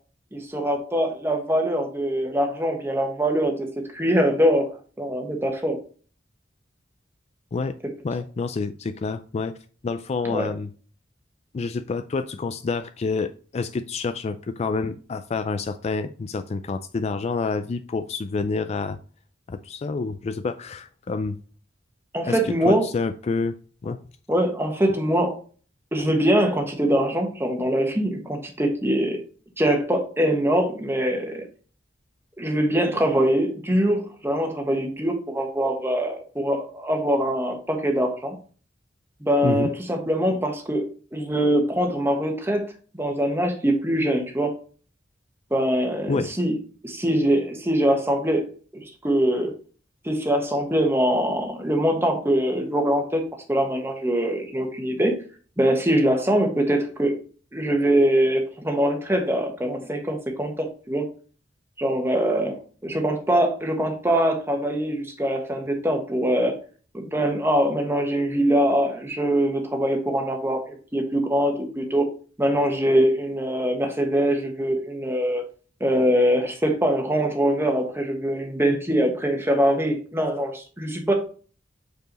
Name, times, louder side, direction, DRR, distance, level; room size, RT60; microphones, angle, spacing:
voice 1, 0.3-3.7 3.9-4.7 5.0-5.8 10.3-10.5 22.1-22.8 24.3-25.4 25.9-29.2 29.6-31.4 32.4-38.3 39.2-40.8 41.1-42.6 42.9-44.5 45.5-46.6 46.8-48.4 49.0-49.5 50.0-53.2 53.5-55.1 55.6-57.2 57.5-61.0 61.8-66.6 66.9-70.6 70.9-72.1 72.4-75.4 75.8-81.1, right 1 dB, 15° right, 2 dB, 1.4 m, -23 dB
voice 2, 8.0-9.5 9.8-10.7 11.5-19.0 19.5-21.4 22.3-23.5 23.8-24.0 39.4-39.7 46.1-46.3, left 4 dB, 35° left, 10 dB, 0.3 m, -28 dB
8.0 x 4.5 x 3.1 m, 0.40 s
head